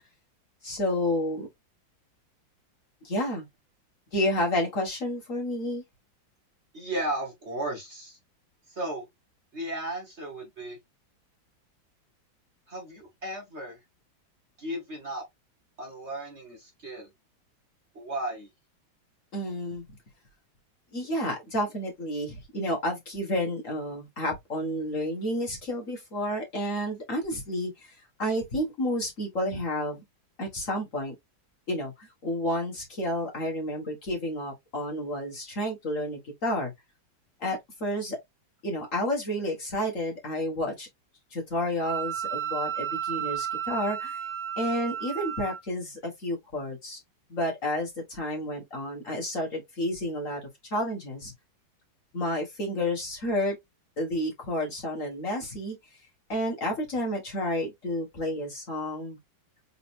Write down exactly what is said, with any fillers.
So, yeah. Do you have any question for me? Yeah, of course. So, the answer would be, have you ever given up on learning a skill? Why? Mm, yeah, definitely. You know, I've given uh, up on learning a skill before, and honestly, I think most people have at some point. You know, one skill I remember giving up on was trying to learn a guitar. At first, you know, I was really excited. I watched tutorials, bought a beginner's guitar, and even practiced a few chords. But as the time went on, I started facing a lot of challenges. My fingers hurt, the chords sounded messy, and every time I tried to play a song,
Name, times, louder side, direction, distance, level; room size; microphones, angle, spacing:
voice 1, 0.6-1.5 3.0-3.4 4.1-5.8 19.3-19.8 20.9-27.9 28.2-30.0 30.4-31.1 31.7-36.7 37.4-38.2 38.6-40.9 41.3-44.2 44.6-47.0 47.3-50.4 50.7-51.3 52.1-53.6 54.0-55.8 56.3-59.2, left 1 dB, 45° left, 1.8 m, -30 dB
voice 2, 6.7-8.2 8.7-9.1 9.5-10.8 12.7-13.8 14.6-15.2 15.8-17.1 17.9-18.5, right 1 dB, 35° right, 1.6 m, -35 dB
Wind instrument woodwind instrument, 41.9-45.6, right 9 dB, 70° right, 0.7 m, -33 dB
4.2 x 4.0 x 2.6 m
omnidirectional pair, 2.1 m